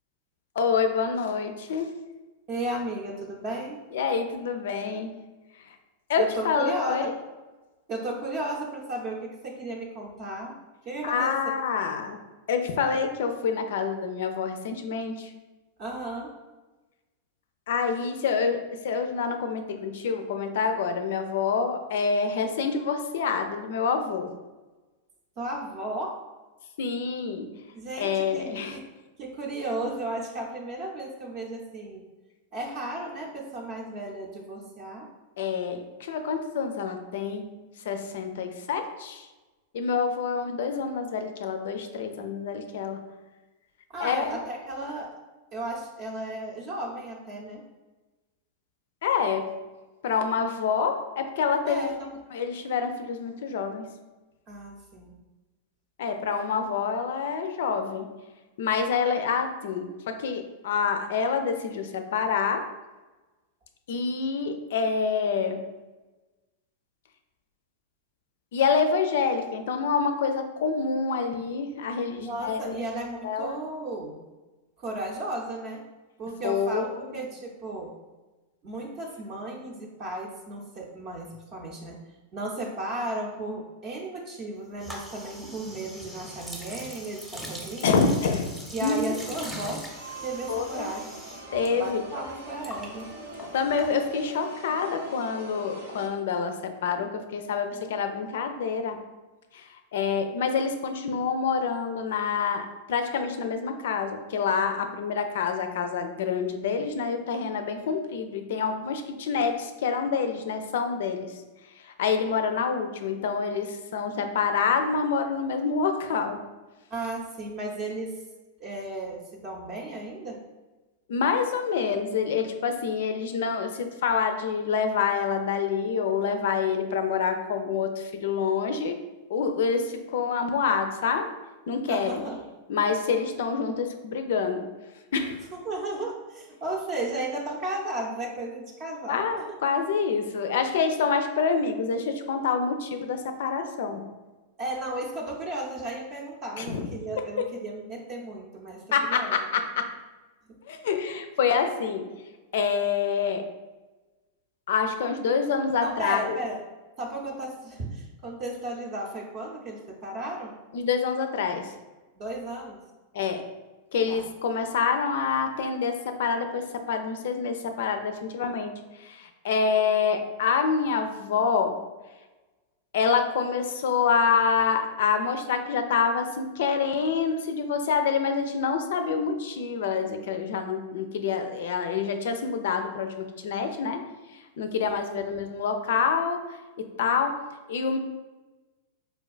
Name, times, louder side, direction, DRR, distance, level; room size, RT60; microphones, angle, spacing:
voice 1, 0.6-1.9 3.9-5.1 6.1-7.1 11.0-12.2 12.5-15.3 17.7-18.6 18.8-24.3 26.8-27.5 28.0-28.8 35.4-37.5 37.9-39.3 39.7-43.0 44.0-44.4 49.0-49.5 50.0-51.9 52.3-53.8 56.0-58.1 58.6-62.6 63.9-65.6 68.5-72.8 73.2-73.6 76.4-76.8 87.8-88.5 88.8-89.0 90.5-90.9 91.5-92.0 93.5-99.0 99.5-99.6 99.9-111.3 111.8-116.4 121.1-129.0 129.3-131.3 131.7-132.2 132.7-134.6 135.1-135.4 139.1-144.0 146.6-146.8 147.4-147.5 148.9-149.9 150.7-152.1 152.5-153.4 154.7-156.4 160.7-161.7 163.1-163.4 163.9-168.7 169.0-171.7 172.9-184.0 184.6-186.4 186.8-187.3 187.7-188.0, left 6 dB, 65° left, 7 dB, 0.3 m, -27 dB
voice 2, 2.5-3.8 6.2-7.1 7.9-10.5 10.9-11.4 15.8-16.3 25.4-26.2 27.7-28.9 29.2-32.0 32.5-35.1 43.9-45.1 45.5-47.6 51.7-52.2 54.5-55.1 72.2-74.2 74.8-75.8 76.2-77.9 78.6-82.0 82.3-88.0 88.7-89.9 90.2-91.2 91.7-93.1 97.7-97.9 116.9-118.2 118.6-120.4 131.9-132.4 135.5-139.6 144.6-148.8 149.1-149.4 155.8-156.6 157.0-160.6 162.2-162.8 164.1-164.2 184.8-185.0, right 1 dB, 40° right, -2 dB, 0.6 m, -34 dB
sound 1, 84.8-91.7 91.9-94.3, equal, ahead, 0.7 m, -42 dB
sound 2, 89.9-96.1, right 2 dB, 85° right, 0.6 m, -43 dB
4.3 x 2.2 x 2.3 m, 1.2 s
figure-of-eight pair, 95°, 0 cm